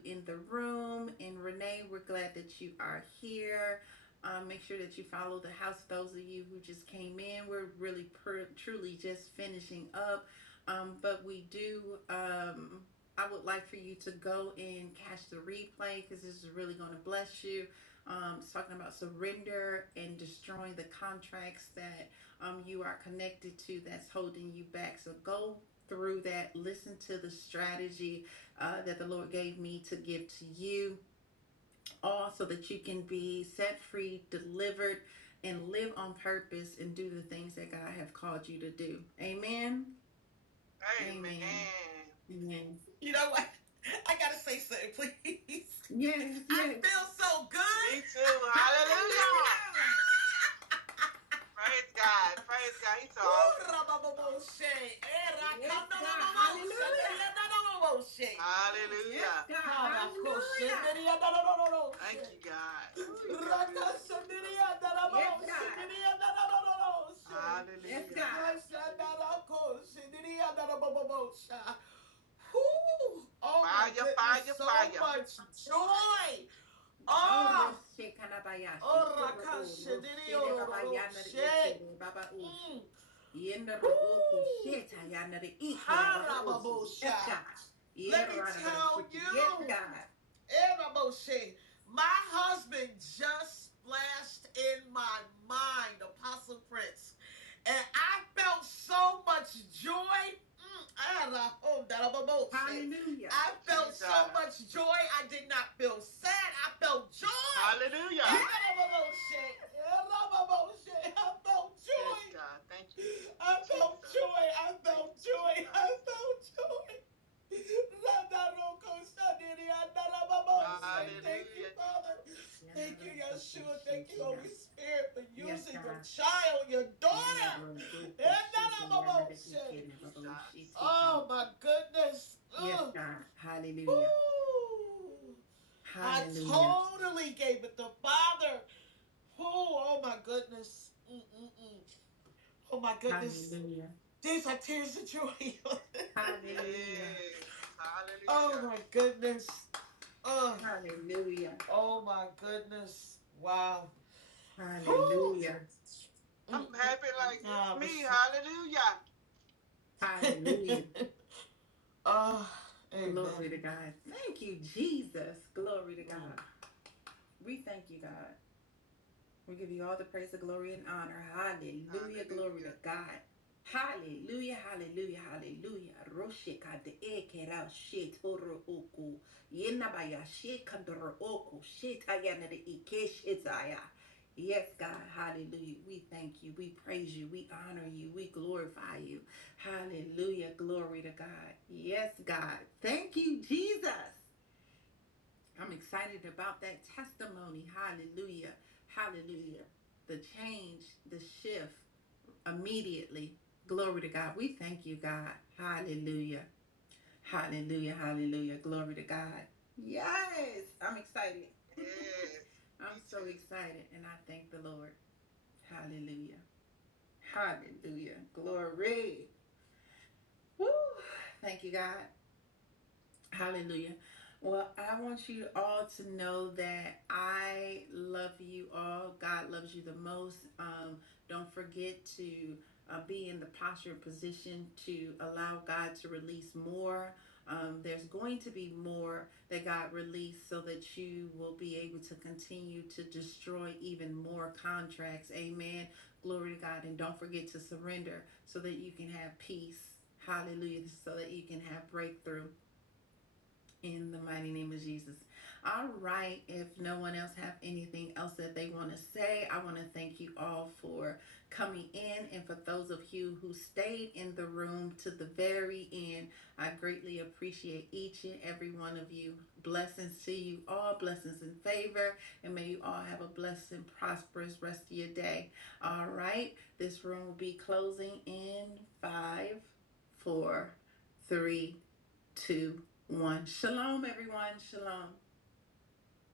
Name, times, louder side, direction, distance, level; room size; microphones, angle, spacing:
voice 1, 0.0-12.9 13.2-25.6 25.9-31.0 32.0-40.0 41.0-41.7 42.3-42.8 45.9-46.8 48.5-49.9 55.1-55.2 55.4-57.3 59.0-60.9 65.1-65.9 67.8-68.5 77.0-77.7 78.0-78.9 79.2-82.8 83.3-87.4 88.0-90.1 102.5-103.4 108.2-109.7 120.6-120.7 120.9-121.2 122.6-124.5 125.4-126.0 127.1-128.1 128.6-129.2 129.7-130.7 131.0-131.1 132.6-134.1 135.2-135.4 135.8-136.7 143.1-143.9 146.2-147.9 149.7-150.2 150.6-151.7 154.6-155.6 160.0-160.8 163.0-166.7 167.1-168.3 169.5-173.2 173.6-194.2 195.6-199.7 200.1-201.8 202.5-203.3 203.6-206.5 207.0-209.5 209.8-211.5 211.8-212.3 212.8-214.9 215.6-216.4 217.2-219.3 219.8-220.1 220.6-222.1 223.3-249.9 250.2-252.5 253.8-279.7 280.2-280.7 281.2-281.8 282.4-282.8 283.1-285.2, left 2 dB, 40° left, 0.5 m, -41 dB
voice 2, 40.8-42.1 47.8-49.6 51.6-53.5 58.4-59.4 62.0-62.2 62.4-64.0 67.3-68.2 73.6-75.0 103.8-104.4 107.6-108.4 112.0-112.9 114.9-115.0 115.7-115.8 120.6-121.7 130.0-130.5 146.4-147.5 147.8-148.7 156.5-159.0 171.9-172.7 211.8-212.4 212.9-213.4, right 7 dB, 80° right, 0.4 m, -35 dB
voice 3, 43.0-43.6 43.8-45.6 46.5-51.1 53.2-58.4 58.7-58.8 59.7-62.3 62.9-67.6 68.3-72.0 72.4-75.2 75.6-76.6 77.1-77.7 78.8-81.8 82.4-82.8 83.8-84.8 85.7-87.3 88.1-89.7 90.5-91.5 91.9-100.3 100.6-102.8 103.3-107.7 108.2-112.3 113.0-117.0 117.5-129.8 130.7-132.9 133.9-135.3 136.0-138.8 139.4-141.8 142.7-143.4 144.2-146.3 147.3-147.7 148.3-149.6 150.2-150.6 151.7-153.1 153.4-153.9 154.1-154.5 154.8-155.3 156.5-156.6 157.4-158.0 160.2-161.0 161.3-161.4 162.0-163.6 166.1-166.4, right 4 dB, 60° right, 0.8 m, -34 dB
3.3 x 2.1 x 3.7 m
head